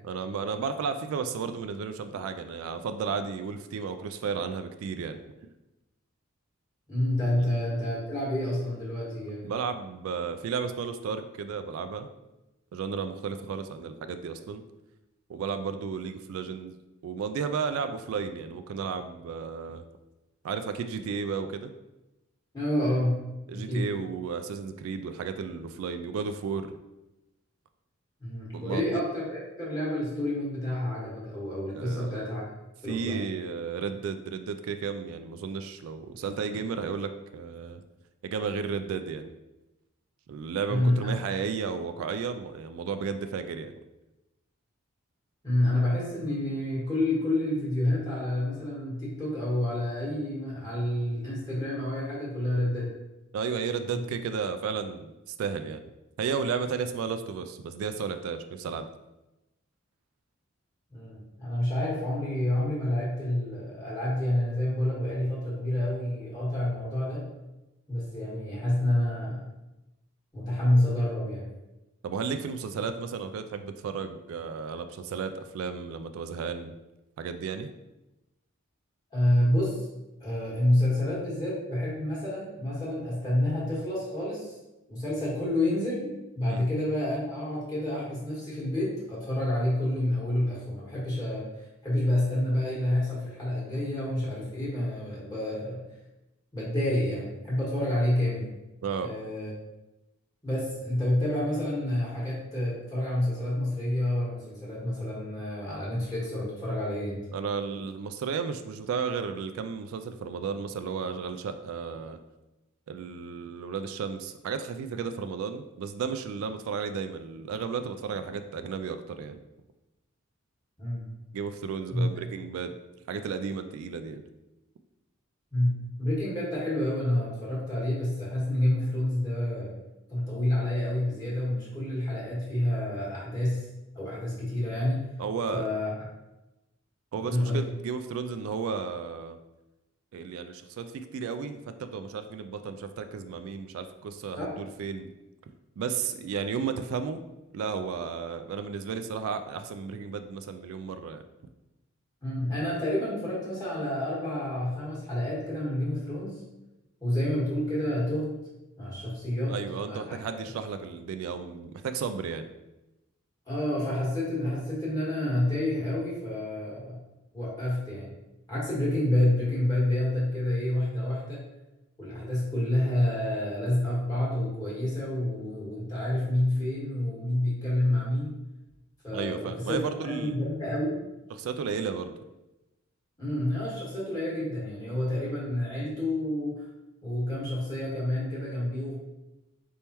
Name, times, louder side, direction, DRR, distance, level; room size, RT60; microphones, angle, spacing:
voice 1, 0.0-5.5 7.4-7.5 9.4-12.1 12.7-14.6 15.3-16.7 17.0-19.8 20.4-21.7 23.5-26.8 28.5-28.9 31.7-32.1 32.9-37.8 38.2-39.3 40.3-43.8 53.3-55.9 56.2-58.8 72.0-76.7 77.2-77.7 86.5-86.7 98.8-99.1 107.3-112.2 112.9-119.4 121.3-122.7 123.1-124.2 135.2-135.7 137.1-139.4 140.1-145.1 145.8-147.2 147.5-151.2 159.5-162.5 179.1-180.4 181.3-182.1, right 6 dB, 85° right, 9 dB, 0.3 m, -33 dB
voice 2, 6.9-9.5 22.5-23.3 23.5-23.8 28.2-32.4 32.8-33.2 40.7-41.1 45.4-52.9 53.9-54.0 60.9-67.2 67.9-69.5 70.3-71.5 79.1-79.9 80.2-84.5 84.9-91.5 91.8-95.8 96.5-98.5 99.0-99.5 100.4-107.2 120.8-121.1 121.9-122.3 125.5-129.7 130.1-133.7 133.9-135.1 135.5-135.9 137.2-137.6 144.3-144.5 152.2-156.4 157.0-158.3 158.8-160.2 163.5-167.0 167.3-168.1 168.5-171.4 172.0-178.3 179.0-181.0 183.2-186.6 187.0-188.9, left 1 dB, 20° left, -7 dB, 1.5 m, -28 dB
4.2 x 3.5 x 2.9 m, 0.98 s
head